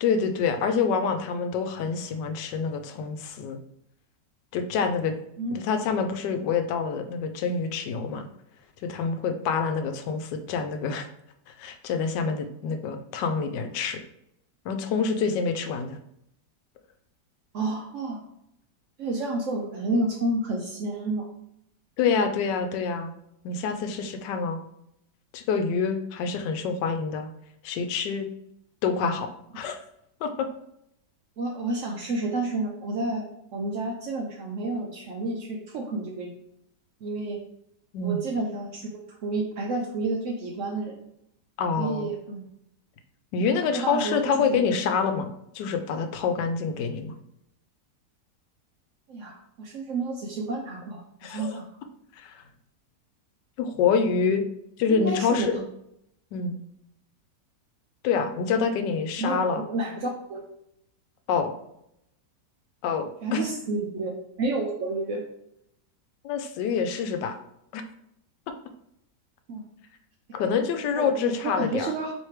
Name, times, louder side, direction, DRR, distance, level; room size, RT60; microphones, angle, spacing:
voice 1, 0.0-3.6 4.5-5.1 5.5-8.3 8.8-11.1 11.6-14.0 14.6-16.0 22.0-23.1 23.4-24.6 25.3-27.3 27.6-28.3 28.8-29.3 29.5-29.8 30.2-30.5 37.9-38.2 41.6-42.1 43.3-47.1 51.2-51.5 52.2-52.4 53.6-54.5 54.8-55.7 56.3-56.6 58.0-59.6 61.3-61.5 62.8-63.4 66.2-67.4 67.7-67.8 70.3-71.9, left 5 dB, 85° left, 7 dB, 1.2 m, -26 dB
voice 2, 17.5-18.2 19.0-21.3 31.4-33.2 33.5-36.3 37.0-37.4 38.0-38.9 39.2-41.0 41.8-42.4 43.7-44.6 49.1-51.7 54.9-55.5 59.2-60.4 63.2-65.2 69.5-69.6 70.9-72.1, right 2 dB, 70° right, 1 dB, 0.7 m, -30 dB
3.2 x 3.2 x 4.4 m, 0.76 s
omnidirectional pair, 1.9 m